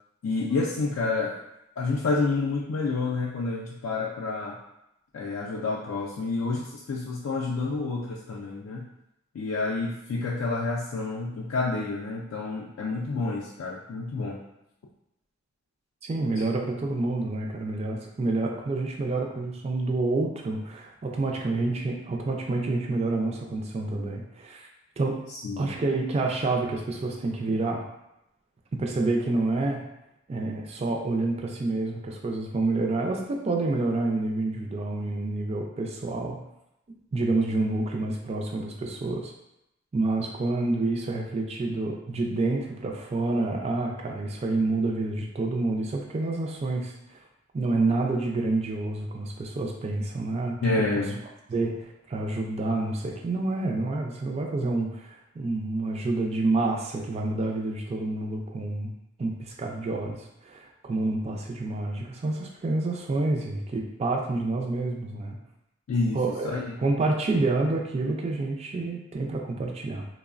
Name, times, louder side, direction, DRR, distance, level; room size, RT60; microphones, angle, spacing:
voice 1, 0.2-1.4 1.8-4.6 5.1-8.9 9.3-14.4 25.3-25.8 50.6-51.2 65.9-66.2 66.5-66.6, left 3 dB, 85° left, -3 dB, 0.3 m, -29 dB
voice 2, 16.0-24.7 25.0-25.2 25.6-27.8 28.7-29.8 30.3-36.4 37.1-39.3 39.9-47.2 47.5-50.8 51.5-58.9 59.2-65.4 66.1-70.1, right 2 dB, 30° right, 1 dB, 0.3 m, -28 dB
3.0 x 2.0 x 2.4 m, 0.85 s
head